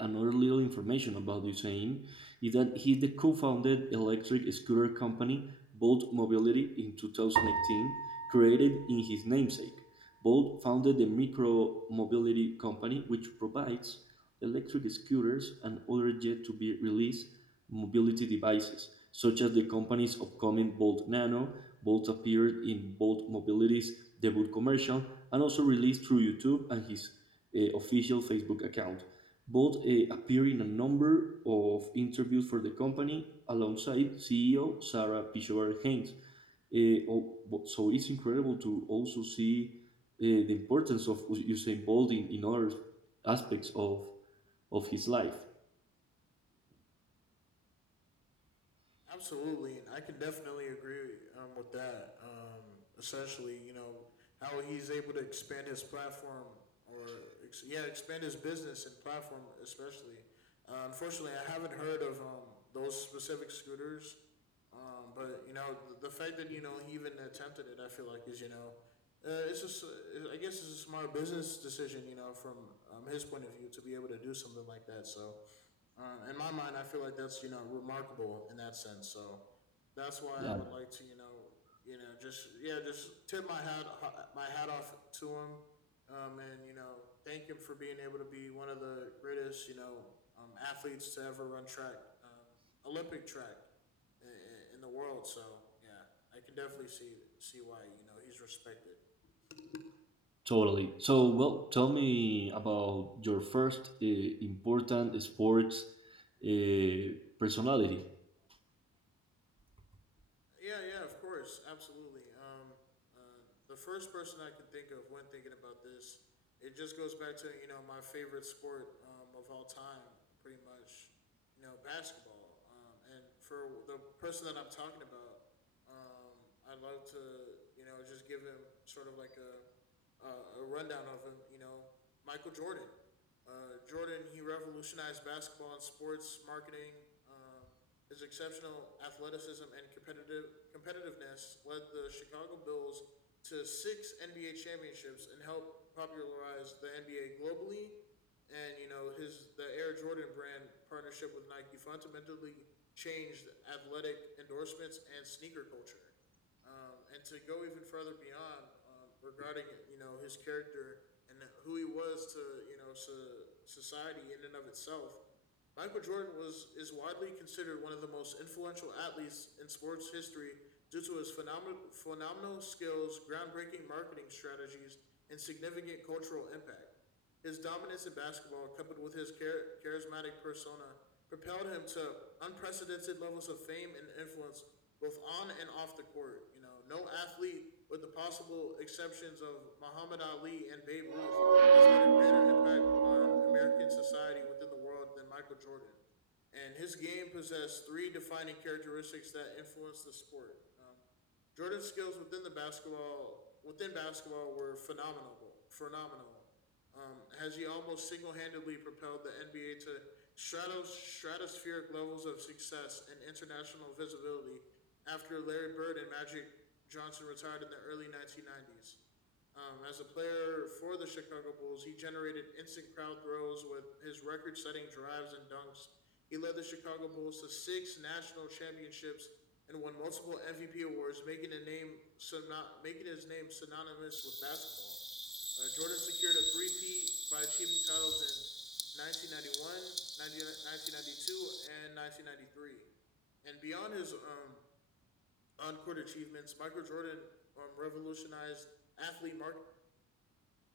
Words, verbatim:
another little information about Usain is that he the co-founded electric scooter company Bolt Mobility in two thousand eighteen, created in his namesake. Bolt founded the micro mobility company, which provides electric scooters and other yet to be released mobility devices, such as the company's upcoming Bolt Nano. Bolt appeared in Bolt Mobility's debut commercial and also released through YouTube and his uh, official Facebook account. Both uh, appear in a number of interviews for the company alongside C E O Sarah Pishover Haynes. Uh, oh, but- so it's incredible to also see uh, the importance of Usain Bolt in, in other aspects of, of his life. Absolutely, and I can definitely agree um, with that. Um, essentially, you know how he's able to expand his platform, or ex- yeah, expand his business and platform, especially. Uh, unfortunately, I haven't heard of um, those specific scooters, um, but you know the, the fact that you know he even attempted it, I feel like is you know. Uh, it's just, uh, I guess it's a smart business decision, you know, from um, his point of view to be able to do something like that. So, uh, in my mind, I feel like that's you know remarkable in that sense. So that's why I Yeah. would like to you know you know just yeah just tip my hat my hat off to him, um, and you know thank him for being able to be one of the greatest you know um, athletes to ever run track, um, Olympic track in, in the world. So yeah, I can definitely see see why you know he's respected. Totally. So, well, tell me about your first uh, important sports uh, personality. Yeah, yeah, of course, absolutely. Um, uh, the first person I can think of when thinking about this, it just goes back to you know my favorite sport um, of all time, pretty much, you know, basketball. Um, and for the person that I'm talking about, um, I'd love to you know just give him sort of like a uh, a rundown of him. You know, Michael Jordan. Uh, Jordan, he revolutionized basketball and sports marketing. Um, his exceptional athleticism and competitive competitiveness led the Chicago Bulls to six N B A championships and helped popularize the N B A globally. And you know his the Air Jordan brand partnership with Nike fundamentally changed athletic endorsements and sneaker culture. Um, and to go even further beyond um, regarding you know his character and who he was to you know so society in and of itself, Michael Jordan was is widely considered one of the most influential athletes in sports history due to his phenomenal phenomenal skills, groundbreaking marketing strategies, and significant cultural impact. His dominance in basketball, coupled with his char- charismatic persona, propelled him to unprecedented levels of fame and influence both on and off the court. You know, no athlete, with the possible exceptions of Muhammad Ali and Babe Ruth, has made a greater impact on American society within the world than Michael Jordan. And his game possessed three defining characteristics that influenced the sport. Um, Jordan's skills within the basketball within basketball were phenomenal. Phenomenal. Um, as he almost single-handedly propelled the N B A to stratos- stratospheric levels of success and international visibility after Larry Bird and Magic Johnson retired in the early nineteen nineties. Um, as a player for the Chicago Bulls, he generated instant crowd throws with his record-setting drives and dunks. He led the Chicago Bulls to six national championships and won multiple M V P awards, making a name syno- making his name synonymous with basketball. Uh, Jordan secured a three-peat by achieving titles in nineteen ninety-one, nineteen ninety-two, and nineteen ninety-three. And beyond his um, on-court achievements, Michael Jordan um, revolutionized athlete marketing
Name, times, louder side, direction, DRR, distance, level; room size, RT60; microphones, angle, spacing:
voice 1, 0.0-9.7 10.0-14.0 14.4-17.3 17.7-27.1 27.5-29.0 29.5-36.5 36.7-39.7 40.2-42.8 43.2-44.0 44.7-45.4 57.0-57.2 80.4-80.6 100.5-105.9 106.1-108.0, right 2 dB, 15° right, 9 dB, 2.0 m, -32 dB
sound 1, 7.4-9.8, right 6 dB, 70° right, 2.9 m, -36 dB
voice 2, 49.1-56.6 56.8-64.2 64.7-68.7 69.2-75.7 76.0-79.4 80.0-81.5 81.8-85.6 86.1-90.1 90.4-92.0 92.2-92.5 92.8-93.6 94.2-98.9 99.6-99.8 110.5-112.8 113.1-116.2 116.6-120.2 120.4-121.1 121.6-125.4 125.9-129.6 130.2-131.9 132.2-132.9 133.5-137.0 137.3-137.7 138.1-143.0 143.4-145.6 145.9-147.9 148.5-152.6 153.0-156.1 156.6-160.9 161.3-165.1 165.8-170.5 170.9-175.0 175.3-176.9 177.4-180.9 181.3-184.6 185.0-187.6 187.9-191.4 191.7-196.0 196.5-201.0 201.6-203.4 203.6-206.4 206.9-210.0 210.4-214.6 215.1-216.5 216.9-219.0 219.5-225.9 226.3-229.3 229.7-235.0 235.6-238.4 238.9-242.8 243.4-244.6 245.6-247.3 247.6-248.6 249.0-249.6, left 5 dB, 45° left, 7 dB, 3.8 m, -46 dB
sound 2, 191.1-194.7, right 6 dB, 55° right, 1.2 m, -26 dB
Bird vocalization bird call bird song, 234.1-241.7, equal, ahead, 1.6 m, -39 dB
18.5 x 18.0 x 9.6 m, 0.76 s
cardioid pair, 90°, 30 cm